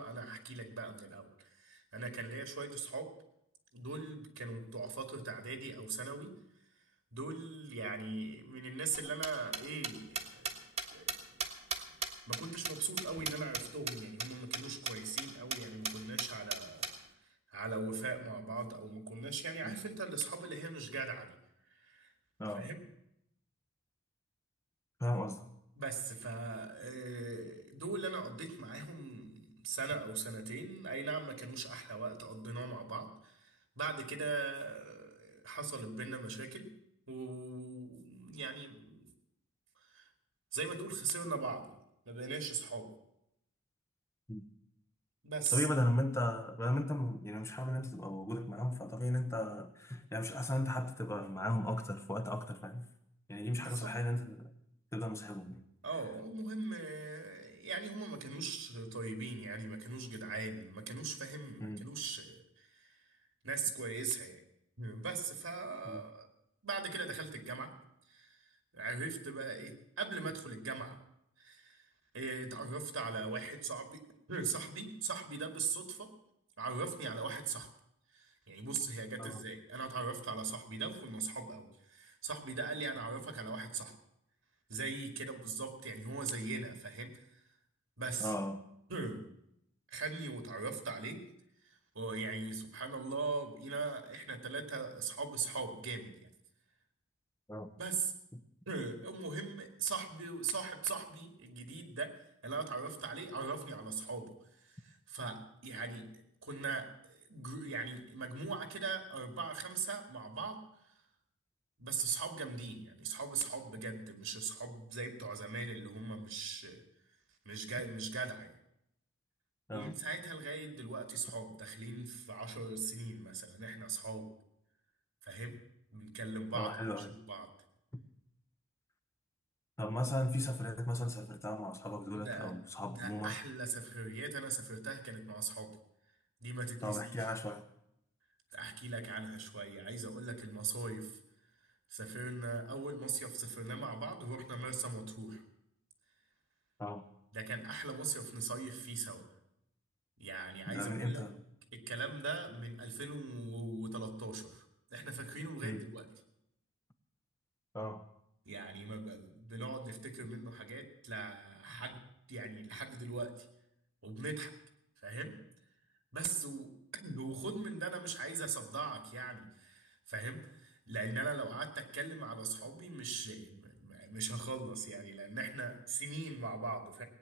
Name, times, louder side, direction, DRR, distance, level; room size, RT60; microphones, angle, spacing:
voice 1, 0.0-3.1 3.7-6.4 7.1-10.6 10.9-11.1 12.3-16.8 17.5-21.3 21.9-22.1 22.5-22.8 25.8-36.7 37.1-39.0 39.9-40.1 40.5-41.8 42.1-42.9 45.2-45.6 53.5-54.0 55.8-62.9 63.4-64.4 64.8-66.3 66.6-67.7 68.1-68.4 68.7-71.0 71.4-71.9 72.1-76.1 76.6-77.7 78.1-83.9 84.7-87.2 88.0-88.3 88.9-89.3 89.9-91.2 91.9-96.3 97.8-98.1 98.7-104.3 104.7-110.6 111.8-116.8 117.5-118.6 119.7-124.3 125.2-125.6 125.9-127.5 132.1-132.5 132.8-135.7 136.4-137.2 138.5-141.2 141.9-145.4 147.3-149.2 150.2-151.3 151.7-154.6 154.9-156.1 158.5-162.0 162.3-163.5 164.0-164.5 165.0-165.4 166.1-177.0, right 4 dB, 70° right, 4 dB, 2.1 m, -40 dB
sound 1, 8.9-13.6 13.9-14.0 14.2-14.3 14.5-14.6 14.9-15.2 15.5-15.6 15.8-16.9, right 5 dB, 30° right, 1.5 m, -36 dB
voice 2, 25.0-25.4 44.3-44.5 45.5-52.9 53.3-54.5 54.9-55.7 61.6-61.9 65.8-66.0 79.2-79.4 88.2-88.6 97.5-97.7 98.3-98.4 119.7-119.9 126.5-127.1 127.9-128.0 129.8-133.4 136.8-137.6 146.8-147.0 150.7-151.3 155.6-155.8 157.7-158.0, left 1 dB, 15° left, 8 dB, 1.0 m, -36 dB
18.5 x 9.7 x 7.3 m, 0.79 s
head